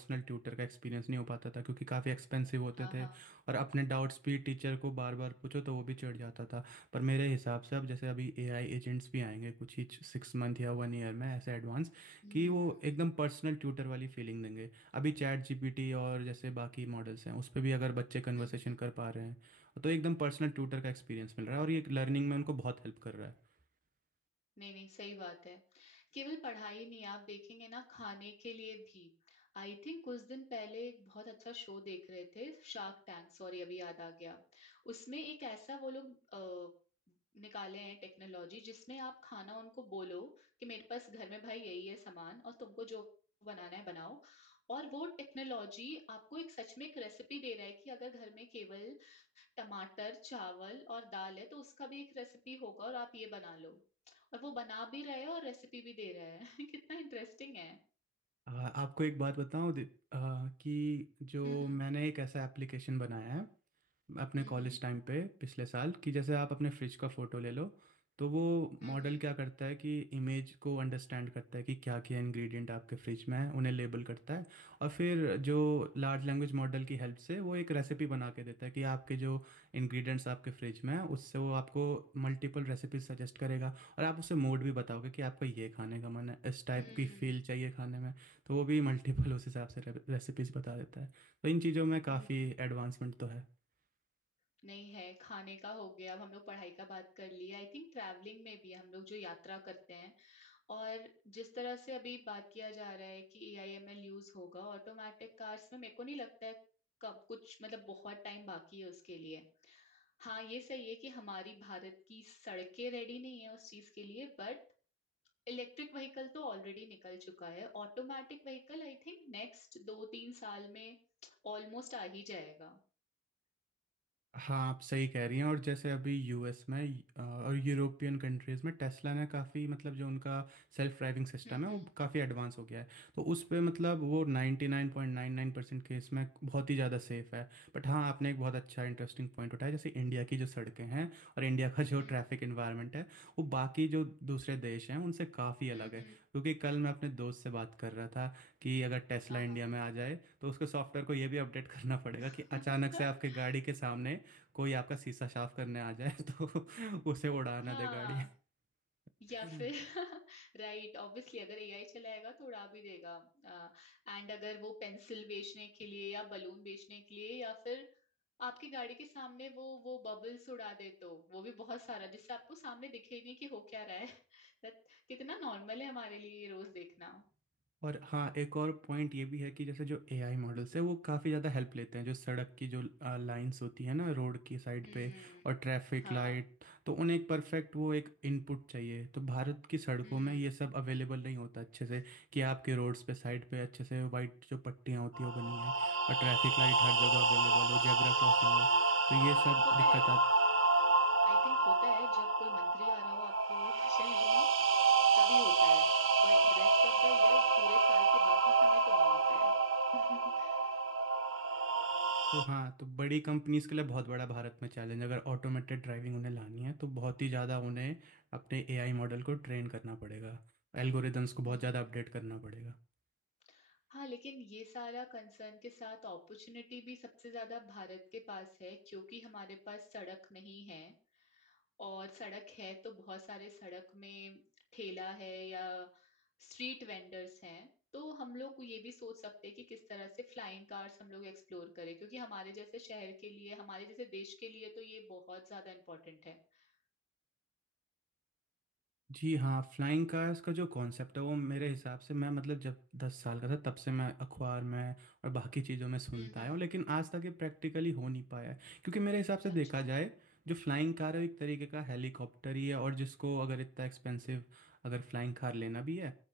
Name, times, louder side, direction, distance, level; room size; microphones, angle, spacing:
voice 1, 0.0-23.3 58.5-63.5 64.1-67.7 68.2-93.4 124.3-146.0 146.3-158.2 159.4-159.6 177.8-200.2 212.3-220.4 220.7-222.7 249.1-260.1 260.5-266.1, right 2 dB, 45° right, 1.0 m, -37 dB
voice 2, 2.8-3.2 12.2-13.0 18.3-18.5 24.6-36.7 37.1-43.0 43.4-53.8 54.1-57.8 61.4-61.8 64.4-64.8 68.8-69.2 86.7-87.3 92.1-92.3 94.6-106.6 107.0-114.6 115.5-121.0 121.4-122.8 131.4-131.9 142.0-142.2 145.7-146.2 149.3-149.6 152.2-152.6 152.9-153.5 157.6-158.3 159.2-167.8 168.4-177.2 184.8-185.5 186.0-186.4 190.0-190.5 199.6-200.0 201.2-204.5 205.2-205.9 206.2-209.5 209.9-210.8 221.4-221.6 223.5-230.9 231.3-234.4 234.7-236.1 236.4-246.6 256.1-256.6 259.7-259.8, left 3 dB, 35° left, 2.8 m, -47 dB
sound 1, 195.1-212.4, right 3 dB, 85° right, 1.1 m, -28 dB
24.5 x 8.2 x 4.4 m
head